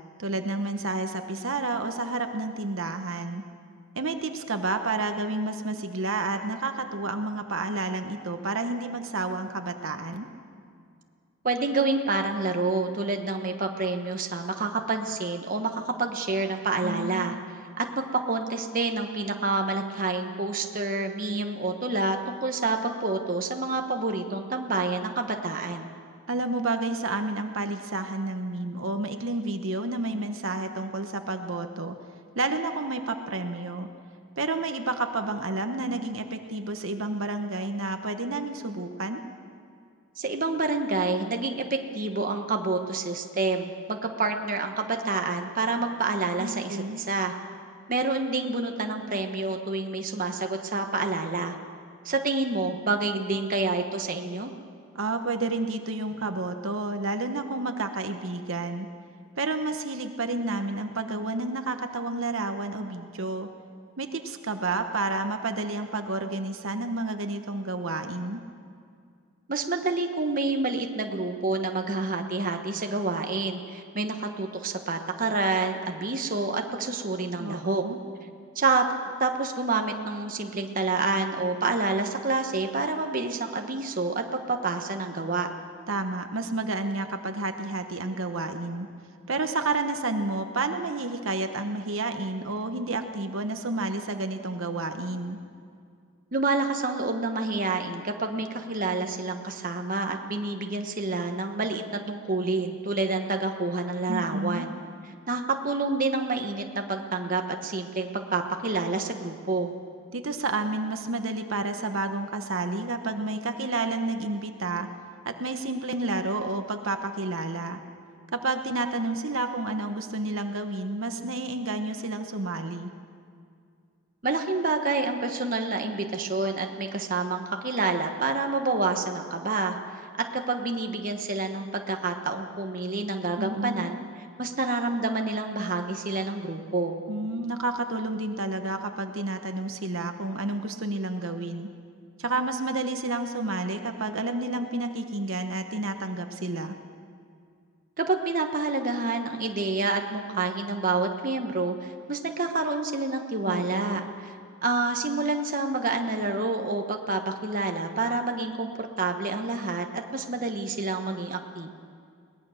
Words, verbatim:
tulad ng mensahe sa pisara o sa harap ng tindahan. E may tips ka ba para gawing mas masigla at nakakatuwa ang mga paalalang ito para hindi magsawa ang kabataan? Puwedeng gawing parang laro tulad ng may papremyo sa makakapansin o makakapag-share ng paalala. At magpa-contest din ng pinakamalakihang poster, meme o tula tungkol sa pagboto sa mga paboritong tambayan ng kabataan. Alam mo, bagay sa amin ang paligsahan ng meme o maikling video na may mensahe tungkol sa pagboto, lalo na kung may papremyo. Pero may iba ka pa bang alam na naging epektibo sa ibang barangay na pwede naming subukan? Sa ibang barangay, naging epektibo ang kaboto system. Magka-partner ang kabataan para magpaalala sa isa't Mm. isa. Meron ding bunutan ng premyo tuwing may sumasagot sa paalala. Sa tingin mo, bagay din kaya ito sa inyo? Ah, pwede rin dito yung kaboto, lalo na kung magkakaibigan. Pero mas hilig pa rin namin ang paggawa ng nakakatawang larawan o video. May tips ka ba para mapadali ang pag-organisa ng mga ganitong gawain? Mas madali kung may maliit na grupo na maghahati-hati sa gawain. May nakatutok sa patakaran, abiso at pagsusuri ng lahok. Oo. Tsaka, tapos gumamit ng simpleng talaan o paalala sa klase para mabilis ang abiso at pagpapasa ng gawa. Tama, mas magaan nga kapag hati-hati ang gawain. Pero sa karanasan mo, paano mahihikayat ang mahiyain o hindi aktibo na sumali sa ganitong gawain? Lumalakas ang loob ng mahiyain kapag may kakilala silang kasama at binibigyan sila ng maliit na tungkulin tulad ng tagakuha ng larawan. Mm. Nakakatulong din ang mainit na pagtanggap at simpleng pagpapakilala sa grupo. Dito sa amin, mas madali para sa bagong kasali kapag may kakilalang nag-imbita at may simpleng laro o pagpapakilala. Kapag tinatanong sila kung ano ang gusto nilang gawin, mas naiengganyo silang sumali. Malaking bagay ang personal na imbitasyon at may kasamang kakilala para mabawasan ang kaba. At kapag binibigyan sila ng pagkakataong pumili ng gagampanan, Mm. mas nararamdaman nilang bahagi sila ng grupo. Hmm, nakakatulong din talaga kapag tinatanong sila kung anong gusto nilang gawin. Tsaka mas madali silang sumali kapag alam nilang pinakikinggan at tinatanggap sila. Kapag pinapahalagahan ang ideya at mungkahi ng bawat miyembro, mas nagkakaroon sila ng tiwala. Ah, simulan sa magaan na laro o pagpapakilala para maging komportable ang lahat at mas madali silang maging aktibo.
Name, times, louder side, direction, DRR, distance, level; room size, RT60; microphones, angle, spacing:
voice 1, 0.2-3.4 3.9-10.3 16.8-17.3 26.3-32.0 32.3-33.9 34.4-39.2 46.4-47.0 54.9-58.9 59.3-63.5 64.0-68.4 77.4-78.0 85.9-88.9 89.3-95.4 104.1-104.7 110.1-114.9 115.2-117.8 118.3-122.9 133.4-133.9 137.1-141.7 142.2-146.8 153.4-154.0, right 2 dB, 70° right, 7 dB, 1.1 m, -30 dB
voice 2, 11.4-17.3 17.8-25.9 40.2-47.3 47.9-51.6 52.0-54.5 69.5-77.8 78.5-78.8 79.2-85.5 96.3-104.7 105.3-109.7 124.2-134.0 134.4-137.0 148.0-161.7, right 3 dB, 40° right, 4 dB, 1.2 m, -28 dB
22.0 x 18.5 x 6.5 m, 2.3 s
head